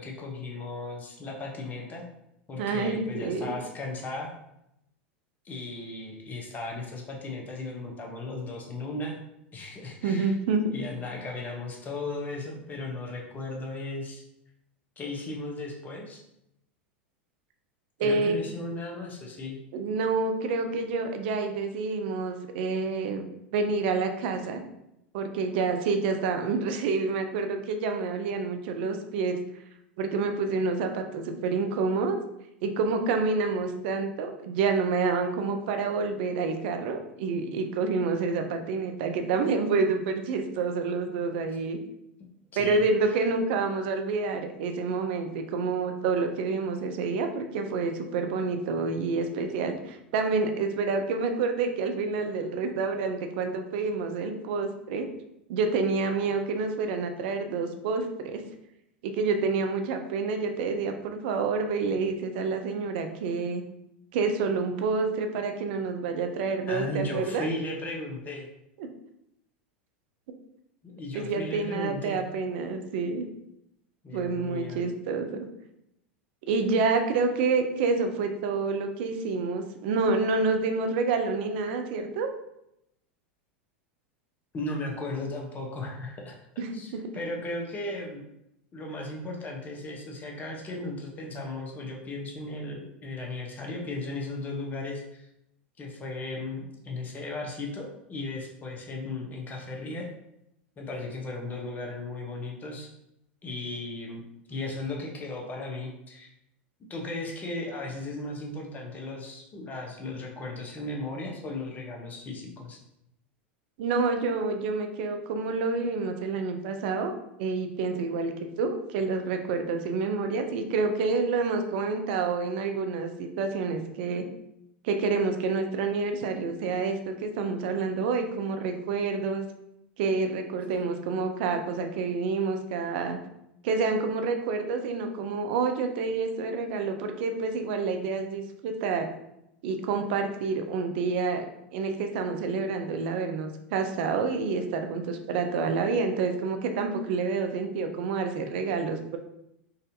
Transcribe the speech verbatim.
que cogimos la patineta porque Ay, pues ya sí. estabas cansada y, y estaban estas patinetas y nos montamos los dos en una y andaba, caminamos todo eso, pero no recuerdo es qué hicimos después. Creo que no Eh, hicimos nada más, ¿o sí? no, creo que yo ya ahí decidimos eh, venir a la casa, porque ya sí, ya estaba, sí, me acuerdo que ya me dolían mucho los pies, porque me puse unos zapatos súper incómodos y como caminamos tanto, ya no me daban como para volver al carro y, y cogimos esa patineta que también fue súper chistoso los dos ahí. Pero Sí, siento que nunca vamos a olvidar ese momento y como todo lo que vimos ese día, porque fue súper bonito y especial. También, espera que me acordé que al final del restaurante, cuando pedimos el postre, yo tenía miedo que nos fueran a traer dos postres y que yo tenía mucha pena. Yo te decía, por favor, ve y le dices a la señora que, que es solo un postre para que no nos vaya a traer dos, ah, ¿te yo fui acuerdas? y le pregunté, y yo Es que fui y a le ti nada te da pregunté, pena, sí. Fue Dios muy mío. chistoso. Y ya creo que, que eso fue todo lo que hicimos. No, no nos dimos regalo ni nada, ¿cierto? No me acuerdo tampoco, pero creo que lo más importante es eso, o sea, cada vez que nosotros pensamos, o yo pienso en el, en el aniversario, pienso en esos dos lugares que fue mm, en ese barcito y después en, en Café Río. Me parece que fueron dos lugares muy bonitos y, y eso es lo que quedó para mí. ¿Tú crees que a veces es más importante los, las- los recuerdos en memorias o los regalos físicos? No, yo, yo me quedo como lo vivimos el año pasado eh, y pienso igual que tú, que los recuerdos y memorias, y creo que lo hemos comentado en algunas situaciones que, que queremos que nuestro aniversario sea esto que estamos hablando hoy, como recuerdos, que recordemos como cada cosa que vivimos, cada, que sean como recuerdos y no como, oh, yo te di esto de regalo, porque pues igual la idea es disfrutar y compartir un día en el que estamos celebrando el habernos casado y estar juntos para toda la vida. Entonces, como que tampoco le veo sentido como darse regalos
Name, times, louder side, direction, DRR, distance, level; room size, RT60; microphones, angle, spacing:
voice 1, 0.0-2.0 2.5-4.3 5.4-9.2 9.5-10.3 10.7-14.2 15.0-16.2 18.0-19.6 42.5-43.1 66.7-68.5 70.8-72.2 74.0-74.9 84.5-86.4 86.7-88.2 88.7-95.3 95.8-100.1 100.8-102.9 103.4-104.2 104.5-106.3 106.9-112.8, left 2 dB, 25° left, 0 dB, 0.9 m, -36 dB
voice 2, 2.6-3.5 10.0-10.7 18.0-18.4 19.7-23.3 23.5-24.6 25.1-29.4 30.0-32.2 32.6-41.8 42.6-55.1 55.5-58.4 59.0-63.6 64.1-67.5 68.8-68.9 71.1-73.3 74.1-75.5 76.5-82.3 86.6-87.0 113.8-118.3 118.6-124.3 124.8-129.5 130.0-133.2 133.6-139.1 139.6-141.5 141.7-149.2, right 4 dB, 60° right, 6 dB, 0.5 m, -28 dB
4.0 x 2.6 x 2.7 m, 0.82 s
hypercardioid pair, 90°, 6 cm